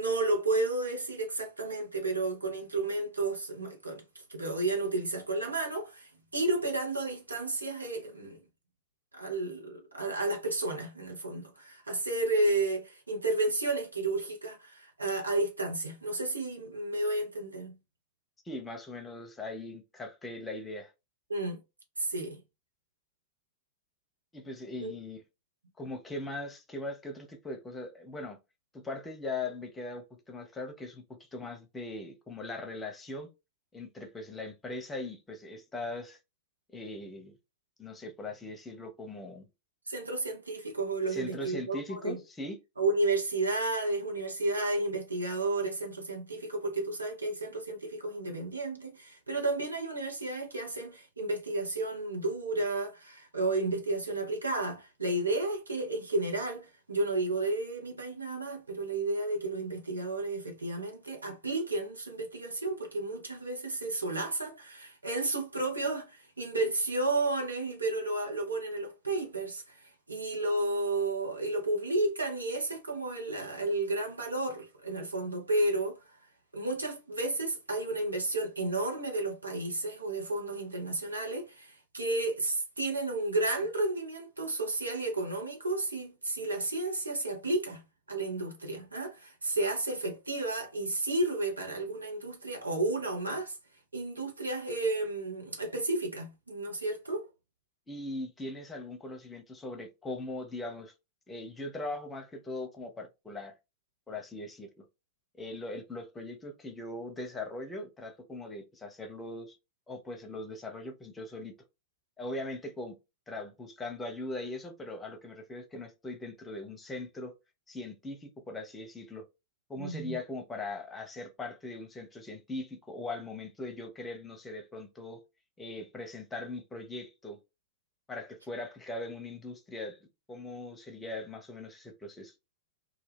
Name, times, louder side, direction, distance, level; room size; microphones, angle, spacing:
voice 1, 0.0-4.0 4.3-8.4 9.1-17.8 21.3-21.6 22.0-22.4 24.8-24.9 39.9-42.2 42.8-76.0 76.5-87.8 88.1-93.6 93.9-97.3 119.8-120.2, right 2 dB, 80° right, 0.7 m, -32 dB
voice 2, 18.4-20.9 24.3-25.2 25.8-28.4 28.7-31.0 31.3-33.3 33.7-36.2 36.7-37.3 37.8-39.4 41.1-42.6 97.9-100.9 101.3-103.5 104.1-104.8 105.4-109.6 109.9-111.5 112.2-113.0 113.3-117.3 117.7-119.2 119.7-125.2 125.6-127.4 128.1-130.0 130.3-132.3, left 2 dB, 15° left, 0.7 m, -40 dB
2.3 x 2.2 x 3.3 m
figure-of-eight pair, 90°, 0 cm